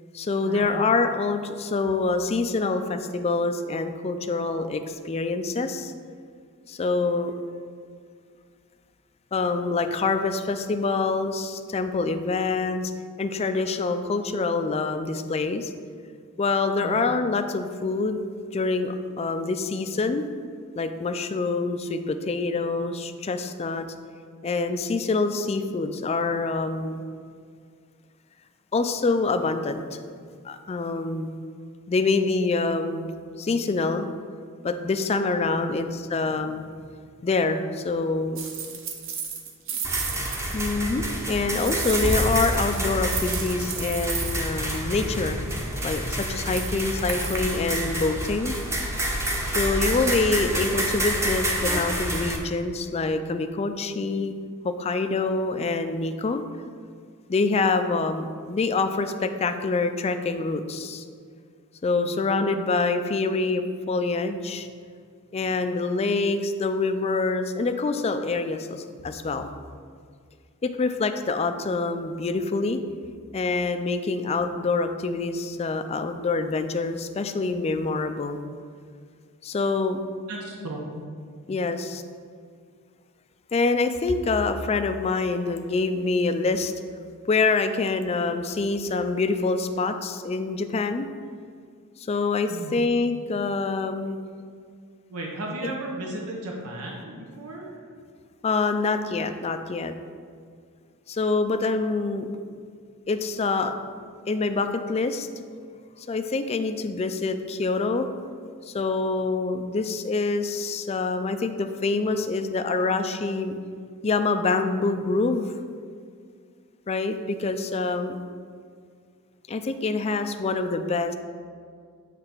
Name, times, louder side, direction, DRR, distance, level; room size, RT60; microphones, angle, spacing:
voice 1, 0.1-5.9 6.7-7.3 9.3-12.9 13.2-15.7 16.4-18.3 18.5-20.3 20.8-23.9 24.4-27.0 28.7-29.8 30.4-31.3 31.9-33.1 33.4-34.1 34.6-36.6 37.2-38.4 40.5-45.5 45.8-48.6 49.5-54.3 54.6-56.4 57.3-61.0 61.8-64.7 65.3-69.5 70.6-72.8 73.3-78.4 79.4-80.0 81.5-82.0 83.5-86.7 87.3-91.1 92.0-94.2 98.4-99.9 101.1-102.3 103.1-103.7 104.3-105.3 106.1-108.1 108.6-113.6 114.0-115.5 116.9-118.2 119.5-121.1, left 3 dB, 30° left, 8 dB, 0.3 m, -26 dB
voice 2, 16.7-17.0 35.5-35.8 61.9-62.2 80.3-80.8 92.5-92.8 95.1-97.8, right 2 dB, 90° right, -1 dB, 1.0 m, -35 dB
sound 1, 38.4-40.6 41.5-44.4 46.5-46.8 47.1-47.6 48.4-48.6, right 6 dB, 60° right, 0.8 m, -33 dB
sound 2, 39.8-52.4, right 1 dB, 10° right, 0.7 m, -28 dB
7.7 x 3.3 x 5.9 m, 2.1 s
head